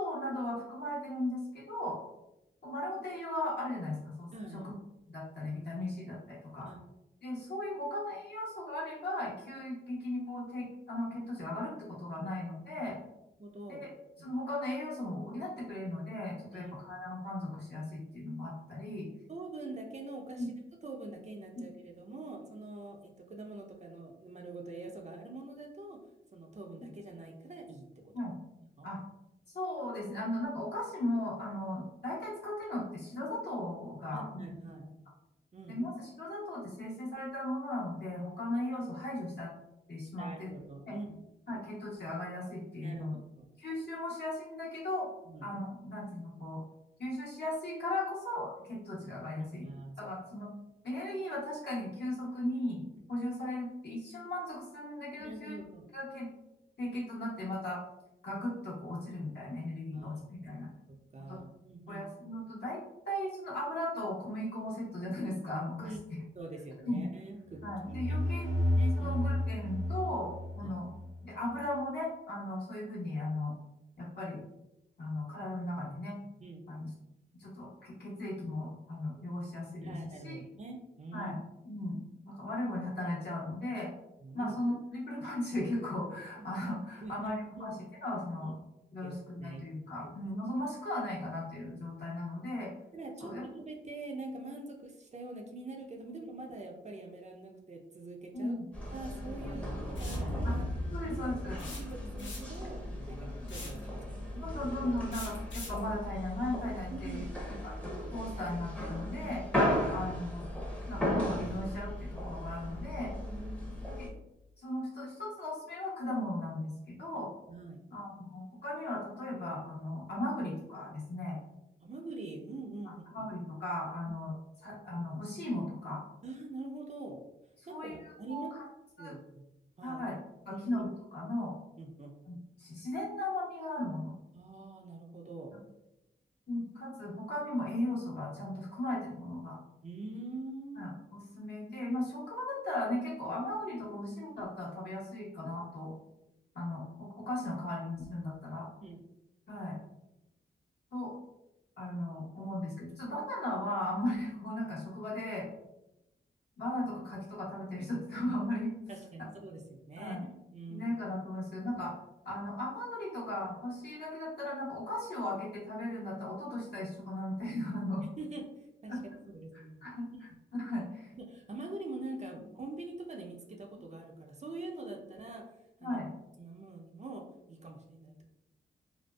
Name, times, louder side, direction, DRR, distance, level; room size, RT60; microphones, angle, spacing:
voice 1, 0.0-2.0 2.6-4.3 4.6-4.7 5.1-6.7 7.2-13.0 13.7-13.9 14.2-19.1 20.4-20.5 28.1-28.4 28.8-29.0 29.5-34.6 35.7-39.5 39.9-40.5 40.9-41.0 41.5-43.2 43.6-45.1 45.4-46.6 47.0-49.7 50.0-50.5 50.8-55.5 55.9-56.3 56.8-57.8 58.2-60.7 61.3-61.4 61.9-62.8 63.1-65.9 66.9-67.1 67.6-68.6 69.0-70.9 71.2-73.6 74.0-74.4 75.0-76.2 76.7-76.9 77.4-80.0 80.2-80.3 81.1-81.4 81.6-83.9 84.3-87.7 88.0-88.5 88.9-92.7 93.2-93.5 98.3-98.6 99.5-99.6 100.4-100.6 100.9-101.6 104.3-107.3 107.6-107.7 108.1-109.4 109.9-110.5 110.9-113.1 113.9-114.1 114.6-117.3 117.9-121.4 123.1-124.3 124.6-126.0 127.7-127.9 128.3-128.6 129.0-129.1 129.8-130.2 130.4-131.6 132.3-134.1 136.5-139.6 140.7-145.9 146.5-148.7 149.5-149.8 150.9-151.1 151.8-155.4 156.6-158.7 159.9-160.3 160.7-161.9 162.2-168.1 168.9-169.0 169.8-170.1 170.5-171.1 175.8-176.1, left 1 dB, 60° left, -5 dB, 1.2 m, -37 dB
voice 2, 4.3-4.7 5.7-5.8 6.6-6.8 13.4-13.8 14.1-14.3 16.5-16.7 19.3-20.6 20.8-26.0 26.3-28.1 28.8-28.9 34.1-34.8 35.5-35.8 40.2-41.2 42.8-43.5 45.3-45.5 49.6-50.1 55.2-55.9 59.9-60.2 60.9-62.1 65.8-66.0 66.4-67.6 67.9-68.2 68.7-69.2 70.6-70.8 76.4-76.6 79.8-81.3 84.2-84.6 86.4-86.5 87.0-87.7 88.4-88.5 89.0-89.6 92.9-98.5 98.9-100.8 101.5-104.5 106.9-107.2 109.2-109.3 113.3-113.8 117.5-117.8 121.8-123.3 124.1-124.2 126.2-127.2 127.7-128.5 129.0-129.5 129.8-130.0 130.5-130.9 131.8-132.1 134.3-135.5 139.8-140.9 148.8-149.0 158.9-160.9 168.0-168.9 169.3-169.8 171.2-176.0 176.4-177.2 177.5-178.3, right 2 dB, 40° right, 1 dB, 0.5 m, -45 dB
sound 1, 67.5-71.2, left 1 dB, 40° left, 0.8 m, -31 dB
sound 2, 98.7-114.1, equal, 5° left, 0.7 m, -36 dB
sound 3, 100.0-100.3 101.6-102.7 103.5-103.8 105.1-105.8, left 3 dB, 75° left, 0.6 m, -44 dB
2.5 x 2.2 x 2.2 m, 0.91 s
cardioid pair, 55°, 19 cm